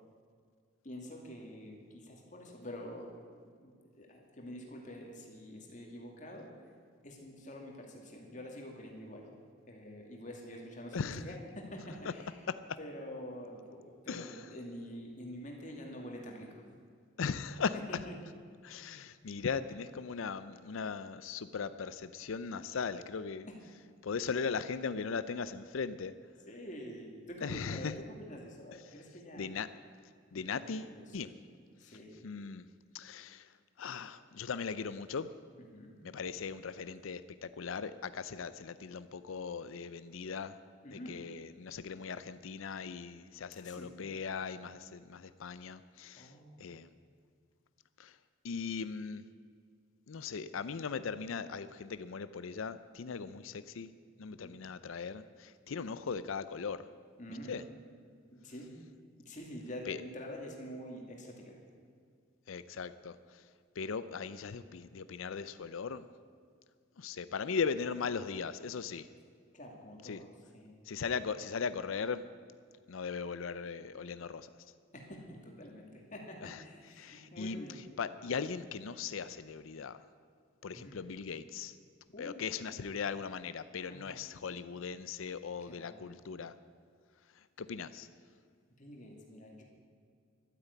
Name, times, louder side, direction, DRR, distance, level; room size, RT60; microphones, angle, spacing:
voice 1, 0.8-3.1 3.4-6.5 7.0-9.2 9.7-12.3 12.8-16.6 17.9-18.1 23.5-23.6 26.5-29.5 30.3-31.2 31.8-32.1 35.7-35.9 40.8-41.2 43.6-44.0 46.2-46.6 53.2-53.3 54.4-54.6 57.2-57.6 58.4-58.8 59.3-61.6 69.5-70.7 74.9-77.8 80.7-81.0 82.1-82.5 83.9-84.2 85.7-86.0 88.8-89.6, equal, 35° left, 0 dB, 2.4 m, -47 dB
voice 2, 10.9-11.3 12.0-12.1 12.7-12.8 14.1-14.4 17.2-17.7 18.6-23.5 24.0-26.1 27.4-27.9 29.4-29.7 30.3-31.3 31.9-32.0 32.2-32.7 32.9-35.3 36.0-40.6 40.9-46.3 46.6-46.9 48.0-48.2 48.4-49.2 50.1-53.9 54.2-56.9 57.3-57.6 59.9-60.0 62.5-63.5 63.8-66.0 67.0-69.1 70.0-70.2 70.8-72.2 72.9-74.5 76.4-76.6 77.0-77.6 78.0-80.0 80.6-81.8 82.2-86.6 87.3-88.1, left 5 dB, 75° left, 13 dB, 0.5 m, -38 dB
12.5 x 9.8 x 8.3 m, 2.1 s
head